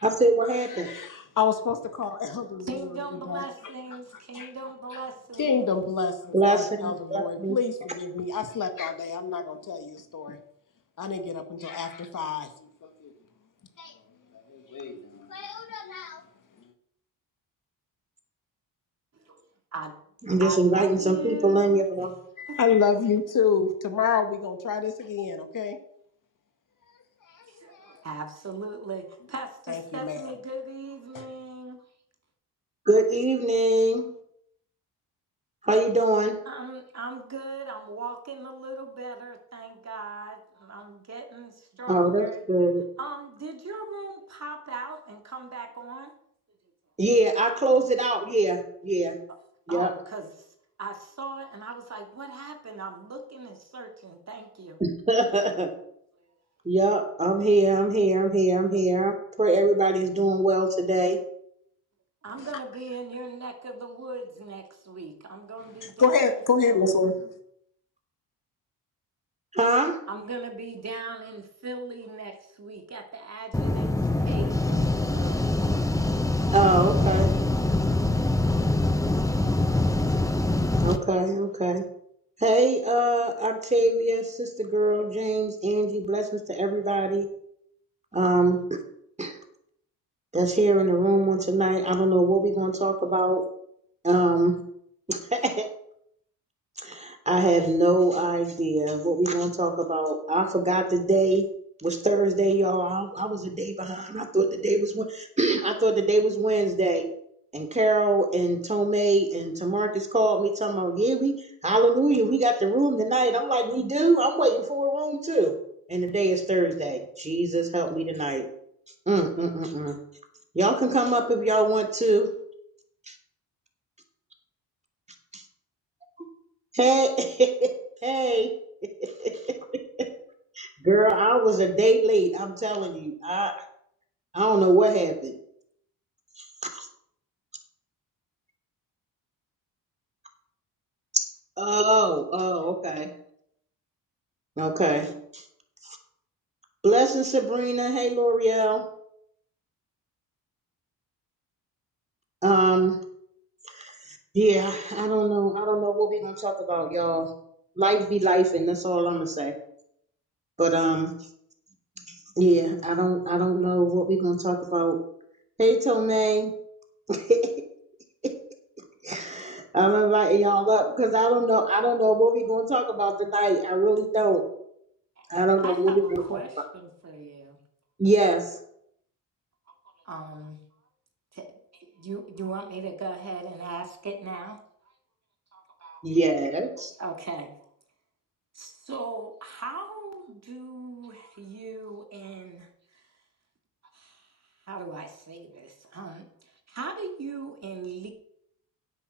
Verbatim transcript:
I said, what happened? I was supposed to call elders. Kingdom blessings, kingdom blessings. Kingdom blessings, blessings. Elder Boyd. Please forgive me. I slept all day. I'm not going to tell you a story. I didn't get up until after five. I'm just inviting some people in here. I love you too. Tomorrow we're going to try this again, okay? Absolutely. Pastor Thank Stephanie, you, good evening. Good evening. How you doing? I'm, I'm good. I'm walking a little better, thank God. I'm getting stronger. Oh, that's good. Um, did your room pop out and come back on? Yeah, I closed it out. Yeah, yeah. Yeah. Oh, because I saw it and I was like, what happened? I'm looking and searching. Thank you. Yep, I'm here, I'm here, I'm here, I'm here. Pray everybody's doing well today. I'm going to be in your neck of the woods next week. I'm going to be down. Go ahead, go ahead, Miss Lord. Huh? I'm going to be down in Philly next week at the Adjutant Station. Oh, okay. Okay, okay. Hey, uh, Octavia, Sister Girl, James, Angie, blessings to everybody um, that's here in the room on tonight. I don't know what we're going to talk about. Um, I have no idea what we're going to talk about. I forgot the day was Thursday, y'all. I, I was a day behind. I thought the day was I thought the day was Wednesday. And Carol and Tomei and Tamarcus called me talking about, yeah, we, hallelujah, we got the room tonight. I'm like, we do? I'm waiting for a room too. And the day is Thursday. Jesus, help me tonight. Mm, mm, mm, mm. Y'all can come up if y'all want to. Hey, hey. Girl, I was a day late. I'm telling you. I, I don't know what happened. Oh, oh, okay. Okay. Blessing Sabrina. Hey, L'Oreal. Um, yeah, I don't know. I don't know what we're gonna talk about, y'all. Life be life, and that's all I'm gonna say. But um, yeah, I don't, I don't know what we're gonna talk about. Hey, Tomei. I'm inviting y'all up because I don't know. I don't know what we're gonna talk about tonight. I really don't. I don't know I what have we're a gonna talk about. question for you. Yes. Um, t- you you want me to go ahead and ask it now? Yes. Okay. So how do you in how do I say this? Um, how do you in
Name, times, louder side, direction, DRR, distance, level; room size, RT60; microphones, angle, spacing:
voice 1, 0.0-0.9 6.3-7.6 20.2-22.1 32.9-34.1 35.6-36.4 41.9-42.8 47.0-49.2 49.7-49.9 54.8-55.7 56.6-61.2 69.5-70.0 76.5-77.3 80.8-81.9 82.4-87.2 88.1-88.8 89.2-89.4 90.3-93.4 94.0-94.6 95.1-95.7 96.8-101.4 101.8-107.1 107.5-111.3 111.6-115.5 115.9-118.4 119.1-120.0 120.5-122.3 123.1-123.2 126.7-127.7 128.0-128.5 130.0-130.1 130.6-133.5 134.3-135.3 141.6-143.1 144.6-145.4 145.8-146.0 146.8-148.8 152.4-153.0 153.7-153.9 154.3-157.3 157.8-159.5 160.6-161.1 162.4-165.0 165.6-166.5 167.1-167.4 169.0-174.4 175.3-176.2 178.0-178.5 186.0-186.9, right 2 dB, 15° right, 6 dB, 3.2 m, -23 dB
voice 2, 0.7-2.8 3.3-3.4 4.3-4.5 5.4-10.4 11.0-12.5 13.0-13.1 13.8-13.9 14.5-15.0 15.3-16.2 22.4-25.8 29.7-30.2 31.1-31.2 66.0-67.3, left 5 dB, 50° left, 7 dB, 1.7 m, -27 dB
voice 3, 2.6-5.9 19.1-19.4 19.7-19.9 20.4-22.1 22.5-22.6 23.0-23.1 27.5-31.8 36.5-42.4 43.0-46.1 49.7-50.5 50.8-54.8 56.2-56.3 62.2-67.0 70.1-75.5 175.2-175.3 175.6-177.6 180.0-180.6 181.3-184.6 185.5-186.0 187.0-187.5 188.5-193.0 193.9-194.2 194.7-198.1, right 3 dB, 40° right, 4 dB, 2.6 m, -38 dB
sound 1, 73.5-81.0, left 2 dB, 10° left, 1.2 m, -24 dB
10.0 x 8.2 x 6.2 m, 0.68 s
supercardioid pair, 60°, 40 cm